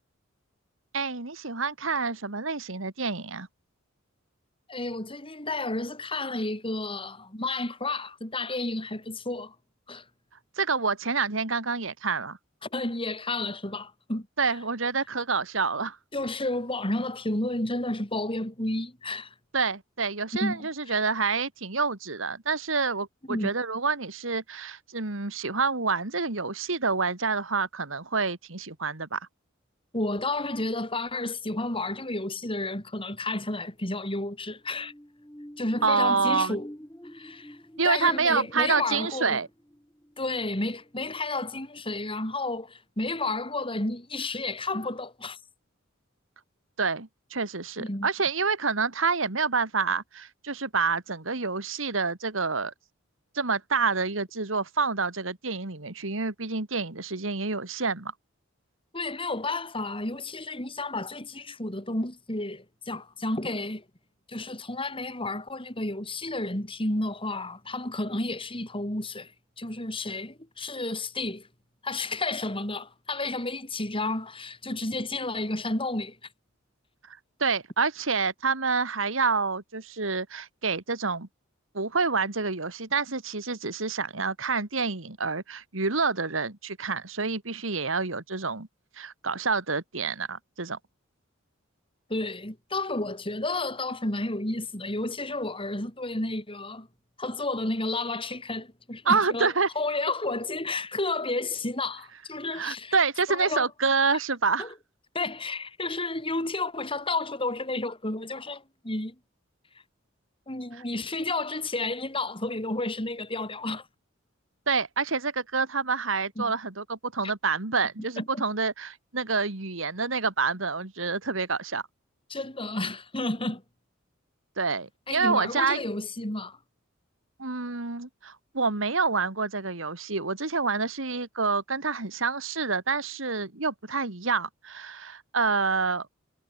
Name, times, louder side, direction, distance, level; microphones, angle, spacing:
voice 1, 0.9-3.5 10.6-12.4 14.4-16.0 19.5-29.2 35.8-36.6 37.8-39.5 46.8-52.7 53.4-58.1 77.4-81.3 81.7-88.7 89.0-90.8 99.1-99.7 102.5-104.7 114.7-121.8 124.6-125.8 127.4-136.1, right 4 dB, 75° right, 2.3 m, -27 dB
voice 2, 4.7-9.5 9.9-10.0 12.6-14.6 16.1-19.3 20.3-21.0 23.3-23.6 29.9-34.9 35.6-36.7 37.1-37.6 37.8-39.4 40.2-45.4 47.8-48.1 58.9-63.8 64.3-69.3 69.6-71.5 71.8-76.2 92.1-96.9 97.2-103.0 103.3-103.7 104.6-104.7 105.1-109.2 110.5-113.9 116.4-116.5 118.2-118.4 122.3-123.6 125.1-126.6, left 2 dB, 25° left, 7.5 m, -31 dB
sound 1, 34.7-40.9 41.3-41.4, equal, 10° left, 3.0 m, -47 dB
head